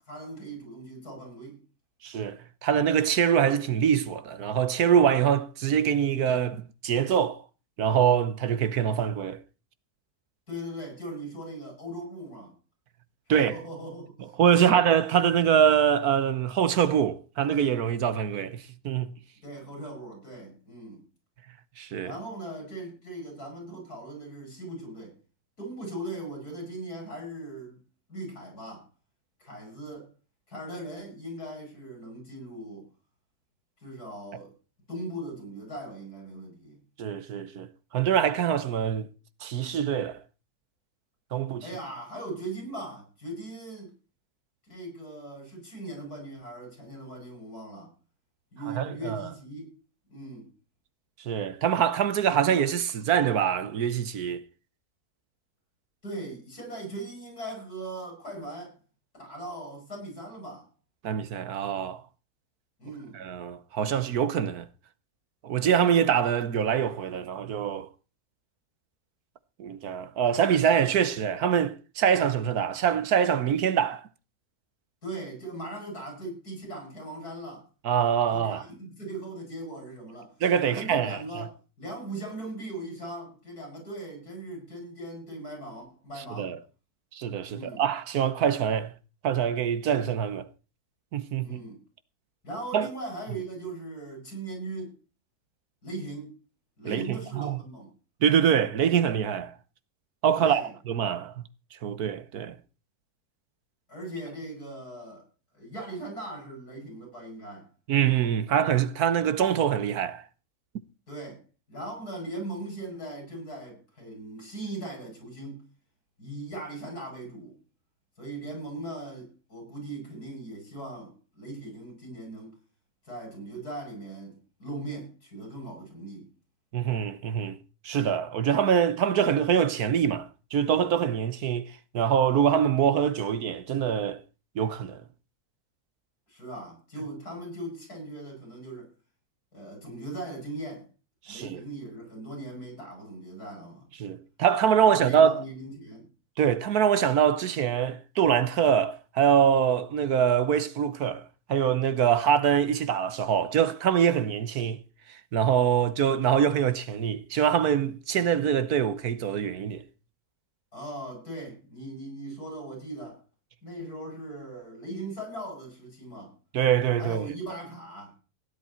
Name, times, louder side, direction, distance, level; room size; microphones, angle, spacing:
voice 1, 0.0-1.6 10.5-12.5 13.3-14.8 19.4-21.0 22.0-25.1 25.6-27.8 28.1-28.9 29.4-30.1 30.5-32.8 33.8-34.5 34.9-36.8 41.6-43.9 44.6-47.9 48.5-49.7 50.1-50.5 56.0-58.8 59.1-60.7 62.8-63.2 75.0-77.6 78.3-80.3 80.6-86.5 87.5-87.8 91.4-91.8 92.4-95.0 95.8-96.3 96.8-97.9 100.4-100.7 103.9-105.2 105.5-107.7 111.1-111.4 111.7-115.6 116.2-117.6 118.2-122.5 123.0-126.3 136.3-138.9 139.5-140.9 141.3-143.9 144.8-146.1 160.7-163.2 163.6-166.3 167.0-168.1, right 1 dB, 80° left, 8.7 m, -39 dB
voice 2, 2.0-7.4 7.8-9.4 13.3-13.6 14.4-19.1 21.8-22.1 37.0-39.1 39.4-40.2 41.3-41.6 48.7-49.3 51.2-54.4 61.0-62.0 63.1-64.6 65.4-67.9 69.6-74.1 77.8-78.6 80.4-81.2 86.4-86.6 87.1-88.9 89.2-90.5 91.1-91.6 92.7-92.9 96.8-97.6 98.2-99.5 100.2-101.3 101.8-102.6 107.9-110.2 126.7-127.6 127.8-131.7 131.9-134.2 134.5-135.0 141.3-141.6 144.0-145.4 146.4-154.8 155.1-159.8 166.5-167.3, right 8 dB, 80° right, 1.5 m, -24 dB
16.0 x 11.0 x 4.4 m
omnidirectional pair, 1.6 m